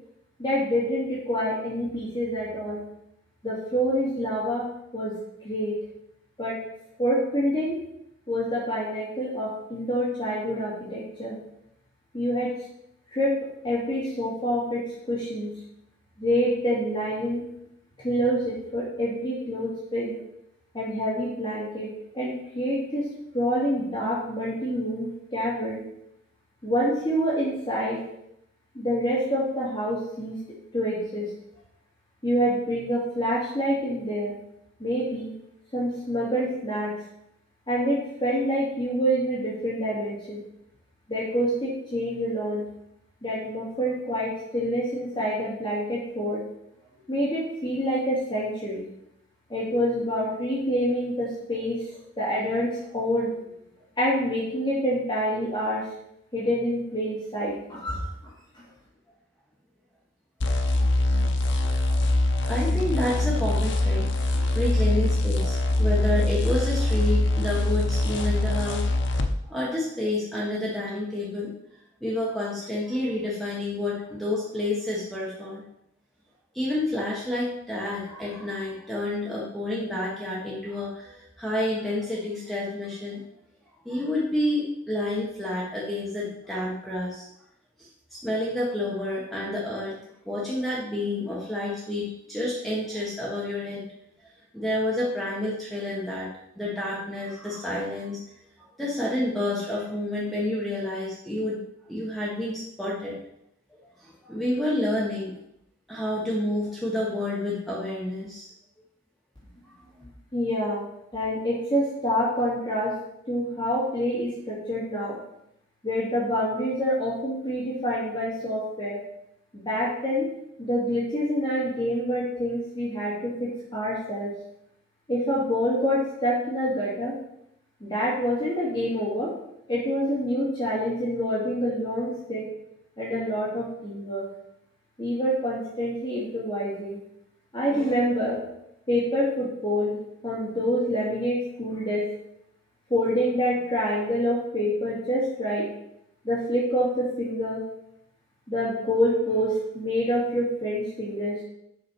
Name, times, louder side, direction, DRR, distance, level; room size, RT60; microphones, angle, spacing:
voice 1, 0.4-2.8 3.4-4.7 4.9-5.1 5.4-5.8 6.4-6.6 7.0-7.8 8.3-11.4 12.1-12.5 13.1-13.3 13.6-15.5 16.2-17.4 18.0-20.2 20.7-23.1 23.3-25.8 26.6-28.0 28.7-30.4 30.7-31.3 32.2-34.3 34.8-35.3 35.7-36.9 37.7-40.4 41.1-42.6 43.2-46.4 47.1-48.8 49.5-51.8 52.2-53.3 54.0-55.8 56.3-58.0 110.3-110.8 111.1-112.9 113.3-115.2 115.8-119.0 119.5-120.3 120.6-124.3 125.1-127.2 127.8-129.3 129.7-132.5 133.0-134.2 135.0-137.0 137.5-138.4 138.9-139.9 140.2-142.1 142.9-145.7 146.2-147.6 148.5-151.4, equal, 25° left, -8 dB, 2.4 m, -27 dB
sound 1, 60.4-69.3, left 2 dB, 60° left, 0.8 m, -23 dB
voice 2, 62.4-64.1 64.5-68.9 69.4-71.5 72.0-75.6 76.5-83.2 83.8-87.3 87.8-90.0 90.2-93.9 94.5-96.3 96.6-98.2 98.8-101.6 101.9-103.2 103.7-105.3 105.9-108.5, left 1 dB, ahead, -6 dB, 1.3 m, -29 dB
7.8 x 6.1 x 4.5 m, 0.77 s
head